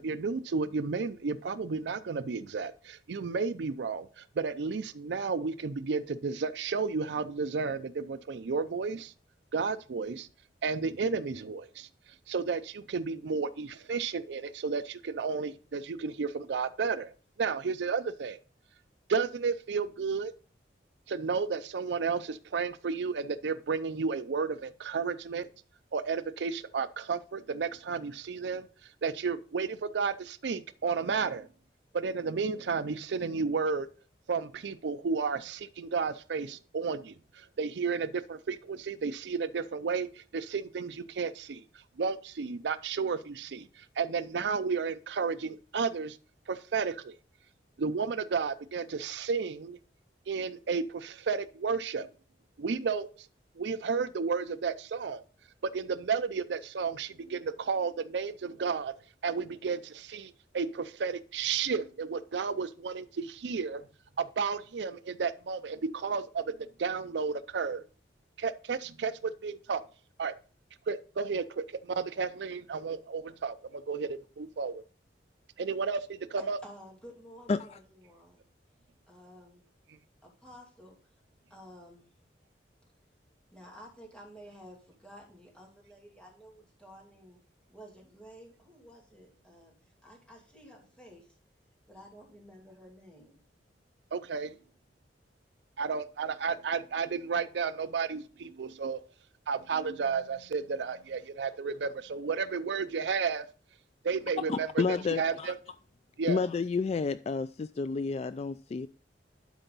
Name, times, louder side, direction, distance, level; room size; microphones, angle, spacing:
voice 1, 0.0-9.1 9.5-10.3 10.6-11.9 12.3-18.4 19.1-20.3 21.1-25.5 25.9-28.7 29.0-31.5 31.9-33.9 34.3-41.6 42.0-46.2 46.5-47.1 47.8-49.8 50.3-52.1 52.6-53.1 53.6-55.2 55.6-58.9 59.2-63.8 64.2-67.8 68.4-69.8 70.2-70.3 70.9-74.8 75.6-76.6 94.1-94.5 95.8-99.0 99.5-103.5 104.0-105.6 106.2-106.4, right 5 dB, 70° right, 0.5 m, -32 dB
voice 2, 76.6-78.4 79.1-79.7 80.2-81.0 81.5-82.2 83.5-87.4 87.7-89.7 90.0-91.3 91.9-93.4, equal, 5° left, 2.7 m, -52 dB
voice 3, 104.5-105.5 106.3-108.9, left 4 dB, 35° left, 0.3 m, -30 dB
12.0 x 4.6 x 3.9 m
head